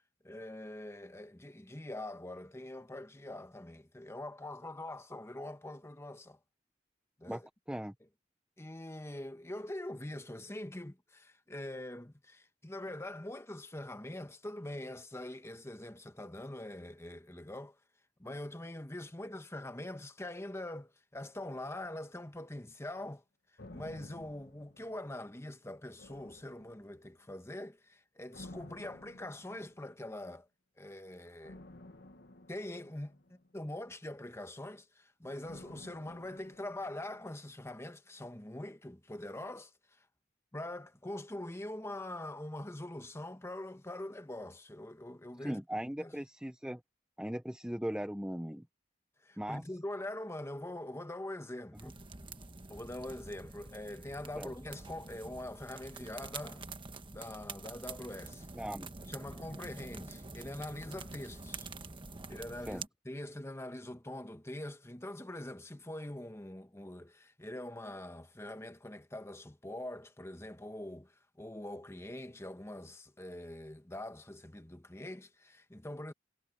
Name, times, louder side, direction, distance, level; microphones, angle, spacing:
voice 1, 0.2-6.4 7.2-7.5 8.6-17.8 18.2-23.2 23.7-30.5 30.8-31.6 32.5-39.7 40.0-40.1 40.5-45.6 46.0-46.1 49.2-52.0 52.7-56.6 57.1-58.5 59.1-61.7 62.3-76.1, left 1 dB, 15° left, 1.2 m, -43 dB
Cinematic Impact Boom, 23.6-25.5 26.0-27.2 28.3-30.0 31.4-33.8 35.4-37.6 37.9-38.0, left 1 dB, 60° left, 1.6 m, -54 dB
voice 2, 45.4-46.8 47.2-48.6 49.4-49.6 51.8-51.9 54.3-54.5 58.5-58.9 62.7-62.8, equal, 5° right, 0.7 m, -38 dB
sound 1, 51.7-62.9, right 3 dB, 25° right, 1.3 m, -47 dB
head